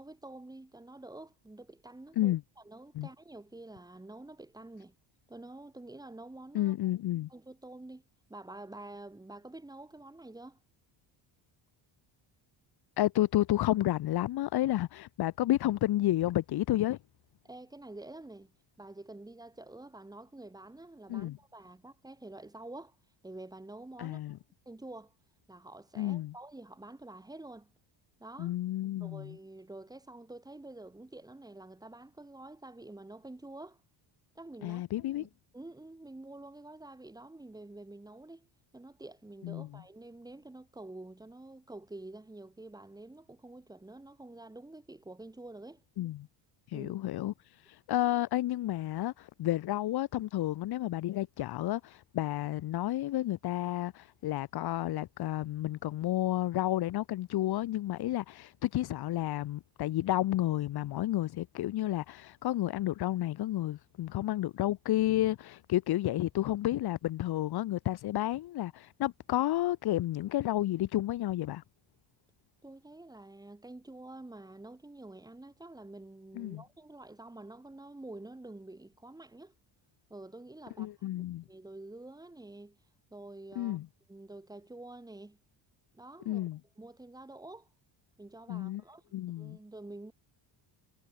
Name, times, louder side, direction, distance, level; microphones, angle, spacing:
voice 1, 0.0-2.3 2.6-5.0 5.3-6.7 7.3-8.0 8.3-10.6 17.4-23.0 23.2-24.2 24.7-25.1 25.5-27.7 28.2-28.6 29.0-33.8 34.3-34.8 35.1-38.5 38.7-45.8 46.7-46.9 72.6-79.5 80.1-81.1 81.5-82.8 83.1-83.8 84.1-85.4 85.9-86.5 86.8-87.7 88.2-89.0 89.4-90.1, right 2 dB, 10° right, 4.1 m, -48 dB
voice 2, 6.5-7.3 13.0-17.0 21.1-21.4 24.0-24.4 25.9-26.3 28.4-29.4 34.6-35.3 39.4-39.8 46.0-46.3 46.7-71.6 76.3-76.6 80.8-81.4 83.5-83.9 86.2-86.6 88.5-88.8 89.1-89.6, left 14 dB, 50° left, 1.4 m, -31 dB
cardioid pair, 155°, 47 cm